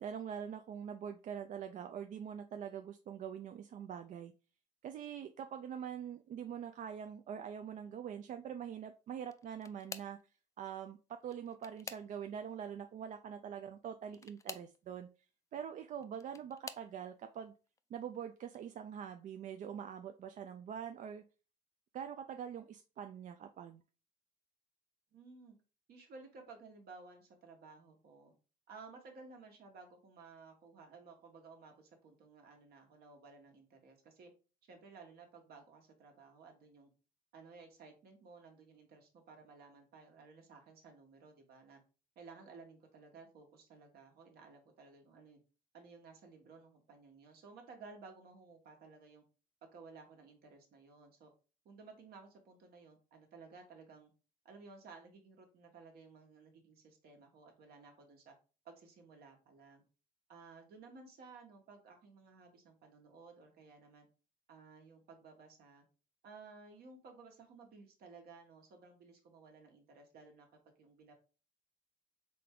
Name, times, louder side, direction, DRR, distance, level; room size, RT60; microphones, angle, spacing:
voice 1, 0.0-4.3 4.8-10.2 10.6-15.1 15.5-17.5 17.9-21.2 21.9-23.8, right 8 dB, 50° right, 7 dB, 0.4 m, -44 dB
sound 1, 9.2-10.3 11.2-12.5 14.1-14.8 15.8-16.9 17.7-18.0 18.4-18.6 19.9-20.0, left 4 dB, 20° left, 0.3 m, -49 dB
voice 2, 25.1-25.6 25.9-28.3 28.7-34.3 34.7-36.9 37.3-41.8 42.1-45.4 45.7-49.2 49.6-51.3 51.6-54.1 54.4-58.3 58.6-59.8 60.3-64.1 64.5-65.8 66.2-71.1, right 4 dB, 65° right, 3 dB, 1.4 m, -56 dB
3.8 x 3.3 x 3.6 m, 0.34 s
cardioid pair, 110°, 17 cm